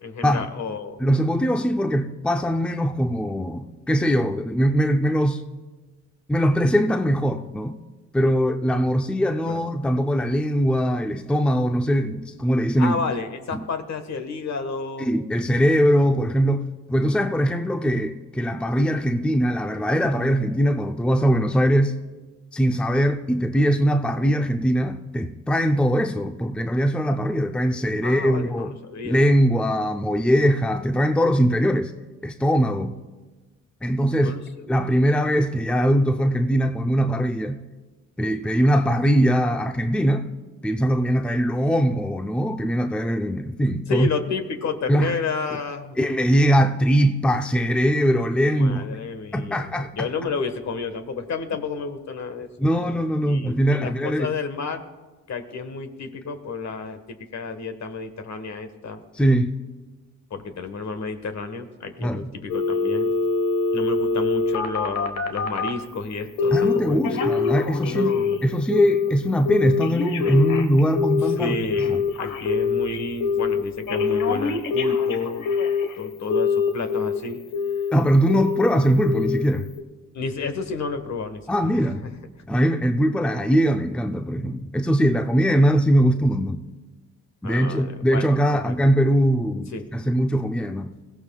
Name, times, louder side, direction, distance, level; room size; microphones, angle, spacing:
voice 1, 0.0-1.0 9.5-9.6 12.8-15.1 28.0-29.2 34.2-34.4 43.9-46.0 48.5-52.5 52.8-54.8 55.3-59.0 60.3-63.1 63.7-67.2 67.8-68.3 71.4-75.5 76.0-77.4 80.1-81.4 81.7-82.1 87.4-88.7 89.7-89.8, left 4 dB, 55° left, 1.5 m, -31 dB
voice 2, 1.0-5.4 6.3-7.8 8.1-13.0 13.5-13.6 15.0-21.9 22.5-28.7 29.0-31.9 32.2-33.0 33.8-34.4 34.7-37.6 38.2-40.3 40.6-44.1 44.9-45.2 46.0-48.9 49.3-50.1 52.6-54.3 59.2-59.5 62.0-62.3 66.5-68.1 68.4-71.6 71.9-72.0 77.9-79.7 81.5-82.1 82.5-86.6 87.4-90.9, equal, 5° left, 0.6 m, -21 dB
Telephone, 62.5-65.8 66.4-66.8 67.0-68.4 68.7-69.1 69.5-72.8 73.2-73.6 73.9-75.9 76.3-77.2 77.5-77.9 78.3-78.7 79.0-79.4 79.8-79.9, left 5 dB, 70° left, 1.4 m, -24 dB
21.0 x 15.5 x 2.4 m
cardioid pair, 70°, 33 cm